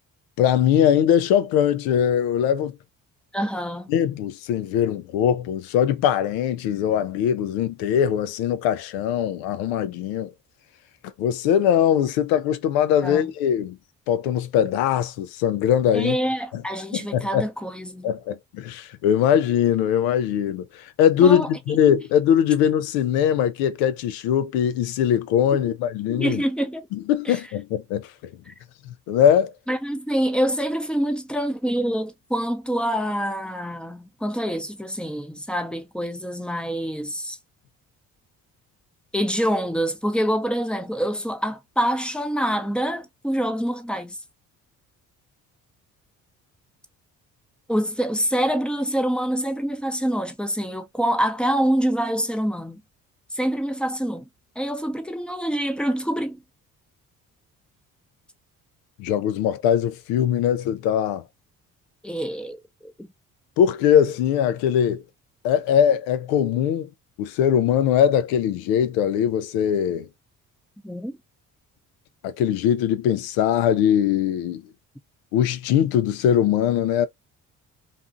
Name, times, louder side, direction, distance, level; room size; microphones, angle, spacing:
voice 1, 0.4-2.7 3.9-10.3 11.2-13.8 14.1-16.2 16.5-16.6 16.9-17.5 18.0-26.4 26.9-28.1 29.1-29.5 59.0-61.2 63.6-65.0 65.4-66.9 67.2-70.1 72.2-74.6 75.3-77.1, left 9 dB, 90° left, 0.5 m, -21 dB
voice 2, 3.3-3.9 13.0-13.3 15.9-18.1 21.2-21.8 26.1-26.8 27.3-27.4 29.7-37.4 39.1-44.2 47.7-52.8 53.3-54.2 54.6-56.4 62.0-63.1 70.8-71.2, equal, 5° left, 0.7 m, -26 dB
2.5 x 2.4 x 2.5 m
supercardioid pair, 65°, 35 cm